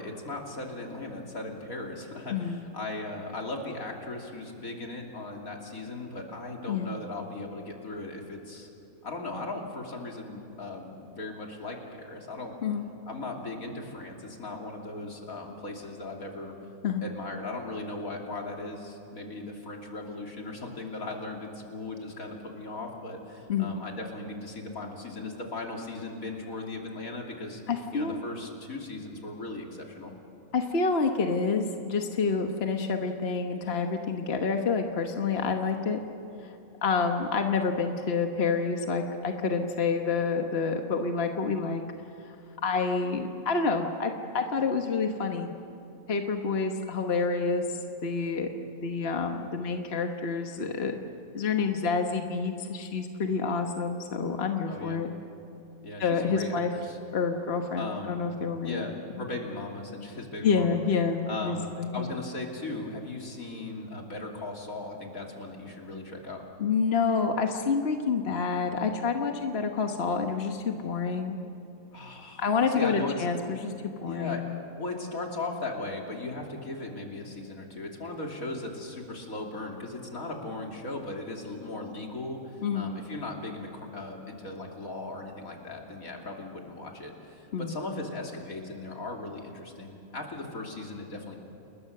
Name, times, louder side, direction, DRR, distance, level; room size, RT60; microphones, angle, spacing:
voice 1, 0.0-8.7 9.0-12.5 13.1-16.5 17.0-27.6 27.9-30.1 54.7-55.0 55.8-57.0 57.8-58.2 58.6-60.8 61.2-66.4 71.9-73.3 74.1-74.4 74.8-91.4, left 2 dB, 80° left, 1 dB, 3.4 m, -38 dB
voice 2, 2.3-2.6 6.7-6.9 12.6-12.8 16.8-17.0 23.5-23.7 27.7-28.2 30.5-36.0 36.8-41.8 42.2-42.3 42.6-45.5 46.1-50.9 51.3-55.1 56.0-56.7 57.1-58.9 60.4-62.1 66.6-71.4 72.4-74.6 82.6-82.9 87.5-87.7, left 5 dB, 50° left, 4 dB, 1.4 m, -28 dB
29.5 x 21.0 x 6.7 m, 2.9 s
omnidirectional pair, 1.5 m